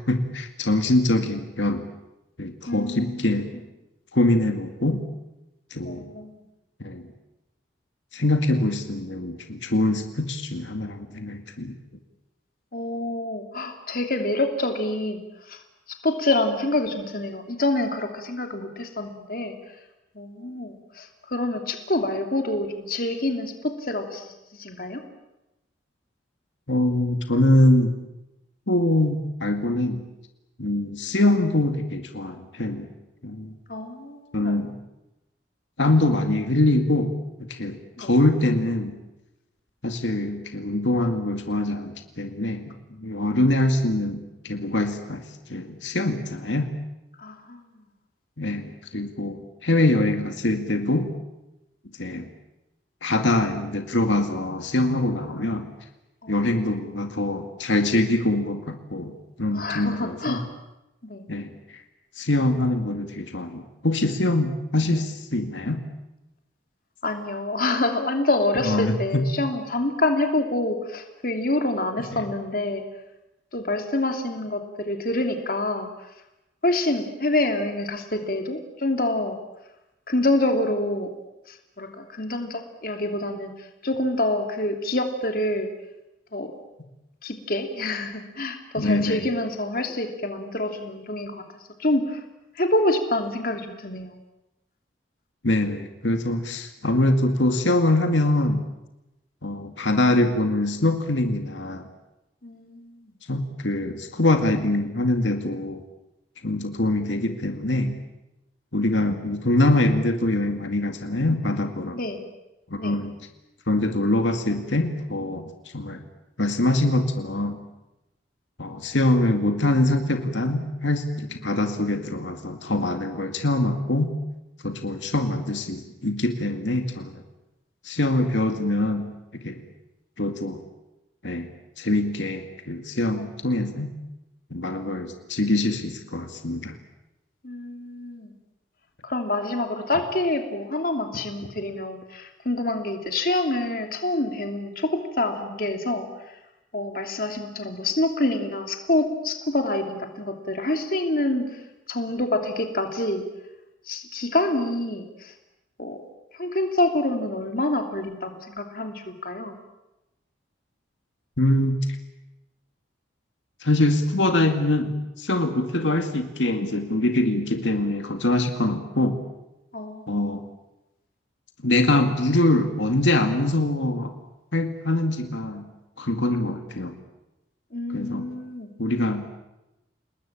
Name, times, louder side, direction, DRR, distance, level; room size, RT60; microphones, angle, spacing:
voice 1, 0.1-1.8 2.4-3.5 4.1-5.0 5.7-6.1 6.8-7.0 8.1-11.8 26.7-27.9 28.7-30.0 30.6-32.9 33.2-33.5 34.3-34.7 35.8-37.1 37.5-38.9 39.8-42.7 43.0-45.2 45.5-46.7 48.4-51.1 52.0-52.3 53.0-55.7 56.3-59.1 59.4-60.4 61.3-61.5 62.2-65.8 68.7-69.0 72.1-72.2 88.8-89.2 95.4-98.6 99.4-101.9 103.3-105.8 106.4-108.0 108.7-112.0 112.7-113.1 113.7-116.0 116.4-117.6 118.6-124.1 124.6-127.2 127.8-129.5 130.2-130.6 131.2-131.5 131.8-133.9 134.5-136.7 161.4-161.8 163.6-169.2 170.1-170.4 171.6-174.1 174.5-175.7 176.0-176.9 177.9-178.3 178.8-179.2, left 1 dB, 90° left, 6 dB, 2.2 m, -23 dB
voice 2, 2.7-3.6 5.8-6.4 12.7-15.2 15.5-15.6 16.0-19.5 20.1-24.3 24.6-25.0 33.7-34.6 38.0-38.1 43.3-43.4 47.2-47.6 56.2-56.4 59.5-60.5 61.0-61.2 67.0-72.8 73.5-75.9 76.6-79.4 80.1-81.1 81.5-83.5 83.8-85.7 86.3-86.5 87.2-91.4 91.8-92.2 92.6-94.2 102.4-103.1 111.9-112.2 112.8-113.0 133.2-133.3 137.4-138.3 139.0-146.1 146.7-151.5 151.9-153.2 153.9-155.3 155.8-156.0 156.3-159.6 169.7-170.2 177.7-178.7, left 2 dB, 50° left, 5 dB, 2.9 m, -26 dB
29.5 x 20.0 x 8.7 m, 0.95 s
head